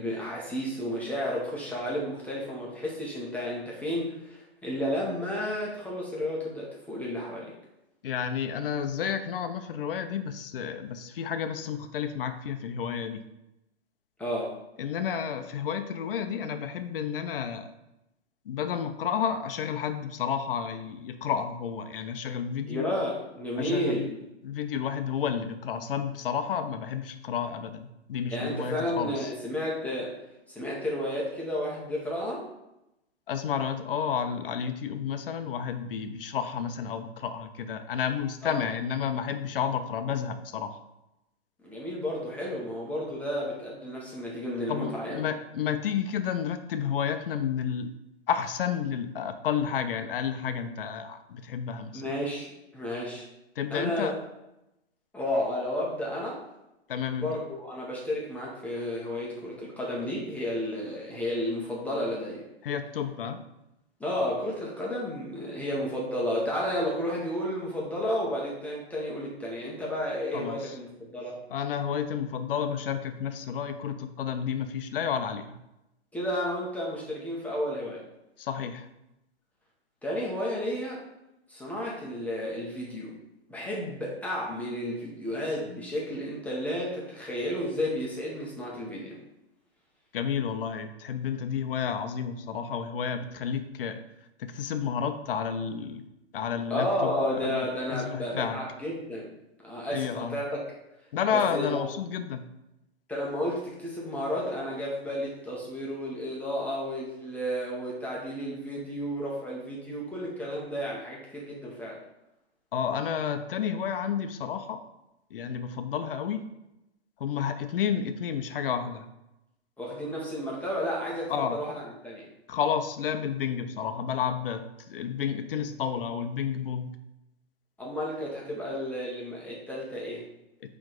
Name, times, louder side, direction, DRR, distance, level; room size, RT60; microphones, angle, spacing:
voice 1, 0.0-7.5 14.2-14.5 22.7-24.1 28.3-30.1 30.5-32.4 38.4-38.7 41.6-45.2 51.9-52.5 52.7-53.2 53.7-54.1 55.1-56.4 57.1-62.4 64.0-71.4 76.1-78.0 80.0-81.0 81.5-83.1 83.5-89.2 96.7-99.3 99.6-100.6 101.3-101.8 103.1-112.0 119.8-122.2 127.8-130.2, equal, 5° left, -4 dB, 1.2 m, -32 dB
voice 2, 8.0-13.2 14.8-17.7 18.5-22.9 23.6-24.1 24.4-29.3 33.3-40.8 44.7-47.9 48.3-52.0 53.6-54.1 56.9-57.4 62.6-63.4 70.3-70.7 71.5-75.6 78.4-78.9 90.1-94.0 94.4-96.0 96.3-98.6 99.9-100.4 101.1-102.4 112.7-114.8 115.3-116.5 117.2-119.0 121.3-121.6 122.5-126.9, left 7 dB, 55° left, 9 dB, 0.8 m, -31 dB
8.7 x 3.5 x 4.0 m, 0.90 s
hypercardioid pair, 125°, 33 cm